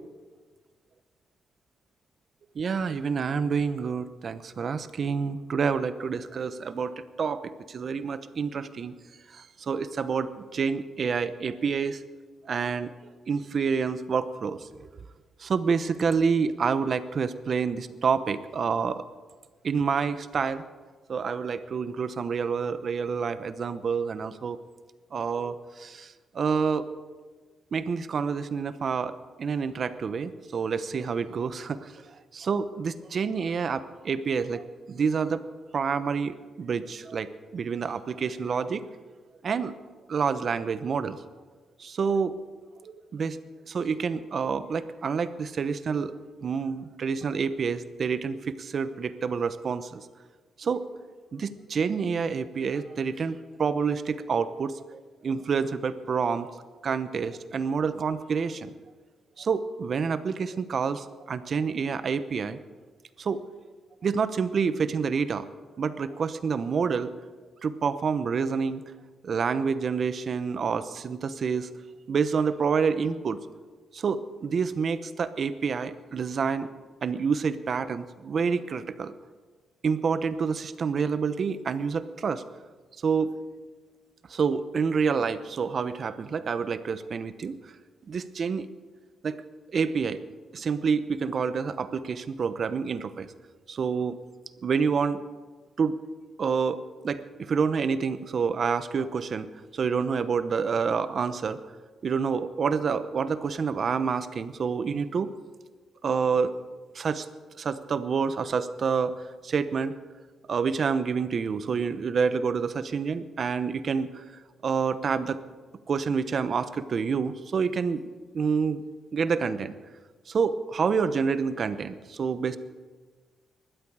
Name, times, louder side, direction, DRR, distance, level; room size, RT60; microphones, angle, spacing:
voice 1, 2.6-6.9 7.2-7.4 7.7-8.9 9.3-12.0 12.5-12.9 13.3-14.6 15.4-19.0 19.6-20.6 21.1-24.6 25.1-26.9 27.7-29.1 29.4-31.9 32.3-35.4 35.7-38.8 39.4-39.7 40.1-41.2 41.8-42.3 42.9-43.4 43.7-46.1 46.4-50.0 50.6-50.8 51.3-56.5 56.8-58.7 59.4-62.6 63.2-63.4 64.0-65.4 65.8-67.1 67.6-68.8 69.2-71.7 72.1-73.4 73.9-76.7 77.0-79.1 79.8-82.4 83.0-83.3 84.3-87.6 88.1-88.7 89.2-89.4 89.7-90.2 90.5-93.3 93.7-94.2 94.6-95.2 95.8-96.0 96.4-99.5 99.7-101.6 102.0-105.3 106.0-106.5 106.9-107.3 107.6-109.9 110.5-114.2 114.6-115.4 115.9-118.0 118.3-118.8 119.1-119.7 120.3-122.6, right 5 dB, 50° right, 13 dB, 0.8 m, -28 dB
19.5 x 12.5 x 4.9 m, 1.4 s
cardioid pair, 105°, 0 cm